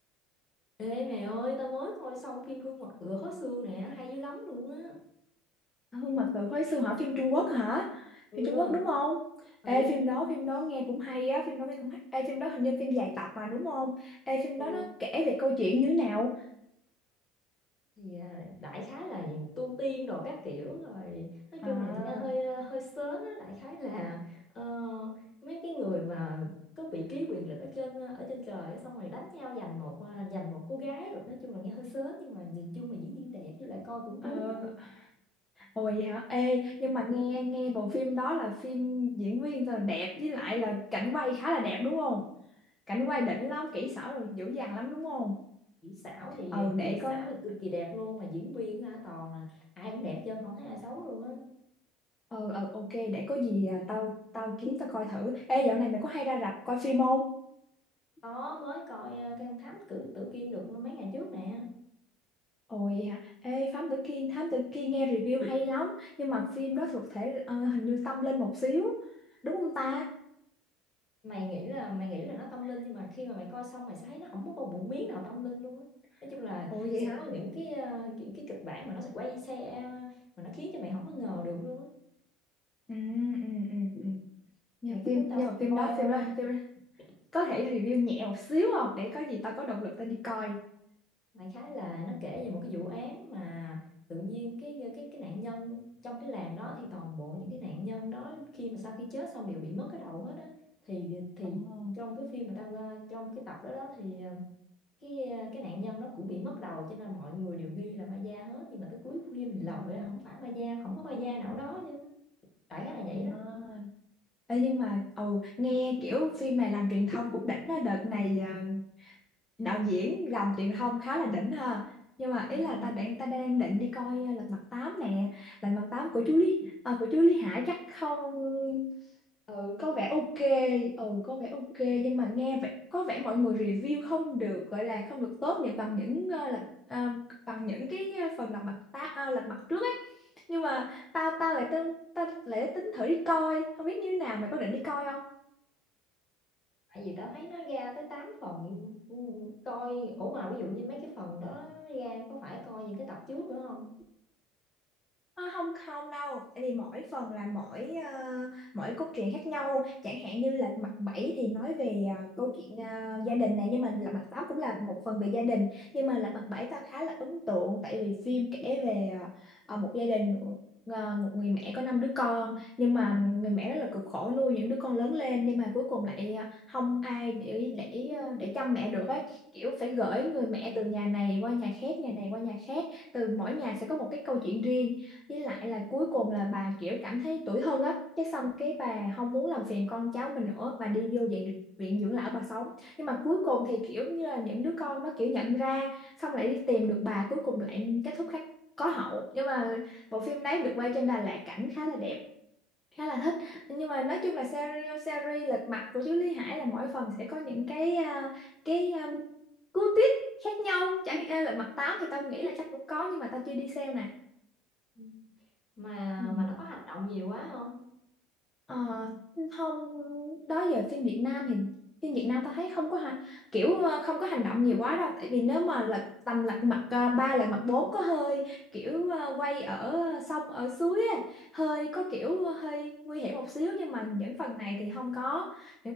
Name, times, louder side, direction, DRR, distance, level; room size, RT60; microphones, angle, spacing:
voice 1, 0.8-5.0 8.3-8.8 9.6-9.9 14.6-14.9 18.0-34.6 45.8-51.4 58.2-61.7 71.2-75.9 76.2-81.9 84.9-86.3 91.3-93.8 94.1-100.5 100.8-101.6 101.9-104.5 105.0-112.1 112.7-113.4 122.5-122.9 129.5-129.8 146.9-153.8 214.9-215.1 215.8-217.8, left 1 dB, 35° left, -1 dB, 1.5 m, -39 dB
voice 2, 5.9-16.5 21.6-22.3 34.2-35.1 35.6-42.3 42.9-45.4 46.5-47.3 52.3-57.3 62.7-69.0 69.4-70.1 76.7-77.2 82.9-84.2 84.8-86.6 87.3-90.6 101.5-101.9 109.7-110.2 113.1-113.9 114.5-119.2 119.6-121.9 122.2-128.9 129.8-137.2 137.5-140.1 140.5-145.3 155.4-198.5 198.8-202.2 202.9-209.2 209.7-214.1 216.2-216.5 218.7-221.7 222.0-235.9, left 2 dB, 20° left, -2 dB, 0.6 m, -31 dB
3.6 x 3.5 x 2.6 m, 0.74 s
hypercardioid pair, 70°, 0 cm